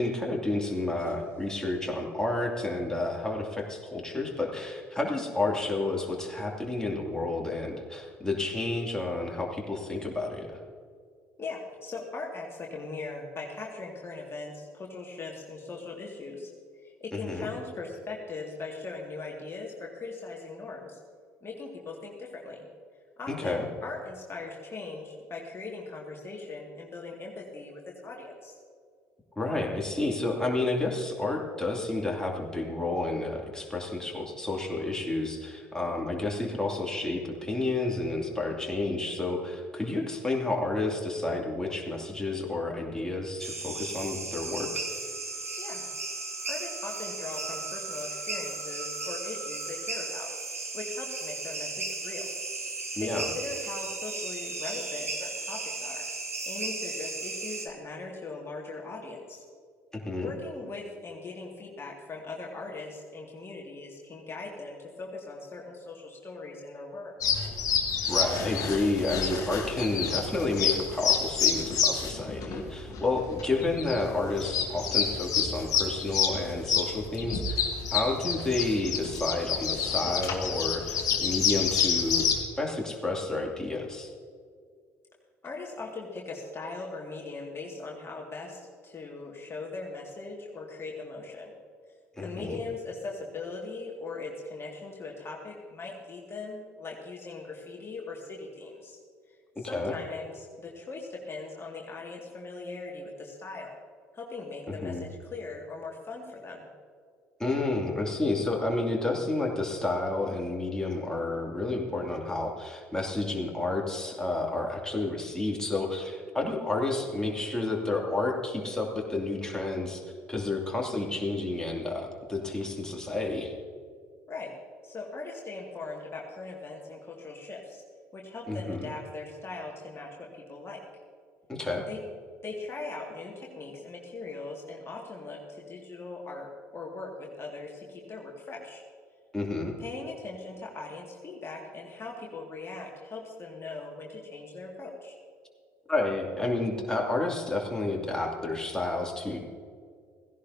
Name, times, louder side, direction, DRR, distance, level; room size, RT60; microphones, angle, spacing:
voice 1, 0.0-10.6 17.3-17.5 23.3-23.7 29.4-44.7 52.9-53.3 59.9-60.3 68.1-77.7 77.9-84.1 92.2-92.6 99.6-99.9 104.7-105.0 107.4-120.0 120.3-123.5 128.5-128.9 131.5-131.8 139.3-139.7 145.9-149.4, left 2 dB, 10° left, -1 dB, 2.6 m, -30 dB
voice 2, 11.4-16.5 16.8-21.0 21.4-22.6 23.2-28.6 45.6-45.9 46.5-50.3 50.7-52.3 53.0-56.0 56.5-59.4 60.2-67.1 85.4-91.5 92.2-99.0 99.6-103.8 104.1-106.6 124.3-124.5 124.8-127.8 128.1-130.8 131.8-132.0 132.4-136.5 136.7-138.8 139.8-145.2, left 3 dB, 35° left, -1 dB, 2.1 m, -40 dB
sound 1, 43.4-57.7, right 3 dB, 90° right, 1.0 m, -35 dB
sound 2, 67.2-82.4, left 7 dB, 50° left, 1.7 m, -28 dB
17.0 x 16.5 x 2.8 m, 2.1 s
figure-of-eight pair, 50°, 8 cm